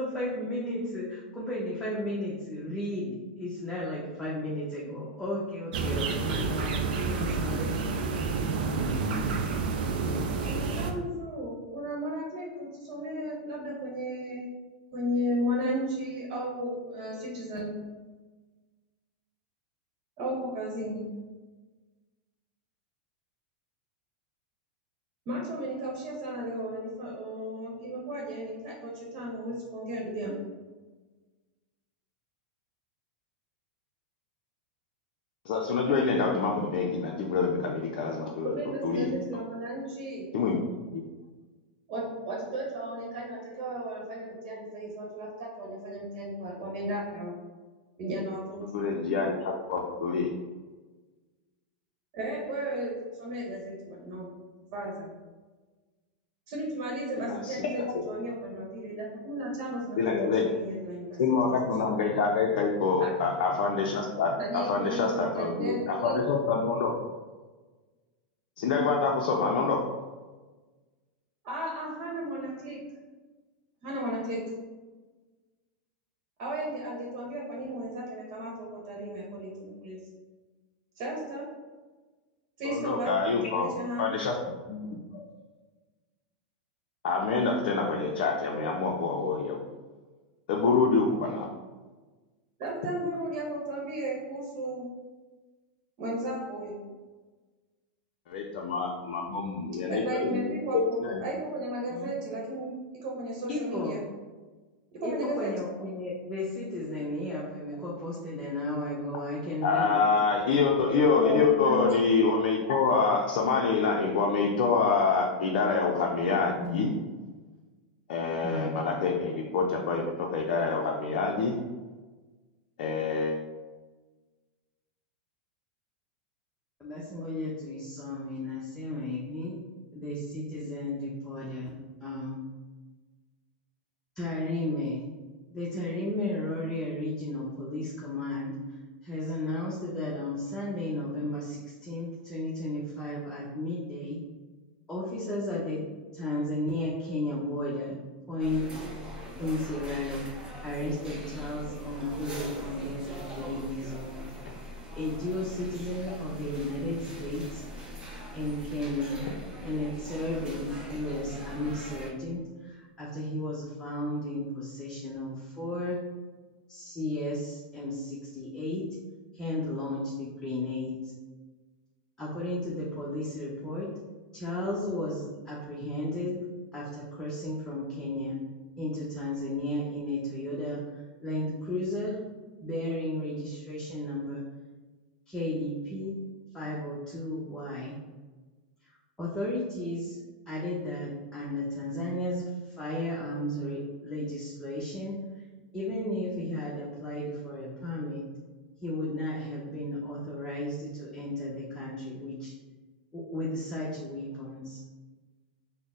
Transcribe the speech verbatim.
five minutes. Company five minutes. Read. It's not like five minutes ago. Okay, okay, okay. Very true. Kuna mwanaklik tusomee labda kwenye kwenye Mwananchi au uh, Citizen au uko kazini. Macho umenikaushia sana leo. Umenifa, um, imekuwaje? Ni cut what your tongue, huwezi kuongea ndugu yangu. Sasa unajua ile ndio mambo mengi na timu leo imekamilika, lazima tu- Subiri basi tutulie gazeti la kidogo. Mwananchi. Timu imekamilika. Wat- Watoto wetu hawaonekani, wanatakiwa wao wanafanya mtihani saa hizi. Watu laki tatu hawajafanya mtihani, wa- wameenda wapi hao vijana watoto? Yule njiani hapo tulie. Eh, wewe tusomee gazeti bwana, naomba tafadhali. Kusudi tumalize basi Ah, ten sina minutes gazeti. tuhamie upande wa pili. Dakika kumi na tano Sina zinatosha gazeti. kusoma hii headline basi. Sema wakati unahangaika hangaika hivyo, Ah, a- afande Shasta, afande utajibu, Shasta atuambie. Afande utajibu. Shasta ameondoka. Si ndio alikuwa anataka kusoma, ameondoka. Ah, ah, hana mwana click. Hana mwana click. Awe ange, angetuambia kwa nini mwenzake amekamatwa huko Tarime according to the police. Shasta, please come back. Ondoka, Raise yupo. your hand. Afande Shasta ameenda tu tena kwenye chati, ameamua kuwa warrior huko. Hebu rudi huko bwana. Shasta, hebu rudi hapa utuambie kuhusu mwenzako huyo. Leta ma, mabomu yanaitwa Headline nini? imepigwa Bomu hapo. gani? Haiko kwenye Hmm? magazeti lakini iko kwenye social Iko media. Iko kwenye iko kwenye gazeti. kwenye The Citizen hii hapa, imekuwa posted an hour ago. I can read it. Ah, hiyo hiyo hiyo ni wameitoa samani nani, wameitoa idara ya uhamiaji eh, Mm. maanake ni ripoti ambayo imetoka idara ya uhamiaji eh, Basi ngoja tuisome. Inasema hivi, The Citizen reporter, um, Tarime. The Tarime Rorya Regional Police Command has announced that on Sunday, November sixteenth, twenty twenty-five at midday, officers at the Tanzania-Kenya border, Point Mzirai, arrested Charles Onkuli Ongeza Kilimizo, a dual citizen of the United States and Kenya, an ex-serving U S Army sergeant, after he was found in possession of four C S M sixty-eight hand-launched grenades. According to the police report, Charles was apprehended after crossing from Kenya into Tanzania in a Toyota Land Cruiser bearing registration number K D P five oh two Y. Authorities added that under Tanzania's firearms re- legislation, even if he had applied for a permit, he would not have been authorized to enter the country which, w- with such weapons.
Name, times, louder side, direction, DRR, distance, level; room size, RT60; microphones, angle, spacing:
voice 1, 0.0-7.7 101.9-102.2 103.5-103.9 105.0-110.1 116.6-116.9 118.4-119.1 126.8-129.6 129.9-131.8 132.0-132.4 134.2-135.1 135.5-138.6 139.0-144.2 144.9-145.8 146.1-148.0 148.3-148.6 149.4-150.3 150.6-154.2 155.0-157.6 158.3-159.2 159.6-166.0 166.7-168.8 169.3-171.1 172.2-173.9 174.3-176.4 176.7-178.4 178.8-182.2 182.6-184.4 185.3-186.1 186.5-187.9 188.8-188.9 189.2-190.2 190.5-195.2 195.7-198.2 198.8-202.5 203.1-204.8, left 1 dB, 10° left, -7 dB, 0.8 m, -34 dB
sound 1, 5.7-10.9, right 4 dB, 70° right, 0.4 m, -29 dB
voice 2, 10.4-14.5 14.9-17.7 20.2-21.0 25.3-30.4 38.4-40.2 41.9-47.3 48.0-48.6 52.1-52.9 53.2-54.3 54.7-55.1 56.5-61.6 63.0-63.1 64.4-66.3 71.4-72.8 73.8-74.4 76.4-80.0 81.0-81.4 82.6-83.1 83.5-84.1 92.6-94.9 96.0-96.8 99.9-102.7 103.0-104.0 105.0-105.5 111.1-111.8, right 1 dB, 55° right, -3 dB, 1.0 m, -34 dB
voice 3, 35.5-38.5 38.8-39.1 40.3-40.6 40.9-41.0 48.7-50.3 57.2-57.9 60.0-60.5 61.2-66.9 68.6-69.9 82.6-83.7 84.0-84.4 84.7-84.8 85.1-85.2 87.0-89.6 90.5-91.5 98.3-100.4 100.7-101.2 109.6-116.9 118.1-121.6 122.8-123.4, left 4 dB, 65° left, 0 dB, 0.4 m, -26 dB
sound 2, 148.4-162.1, equal, 15° right, 0.9 m, -42 dB
3.9 x 2.1 x 3.7 m, 1.3 s
hypercardioid pair, 105°, 5 cm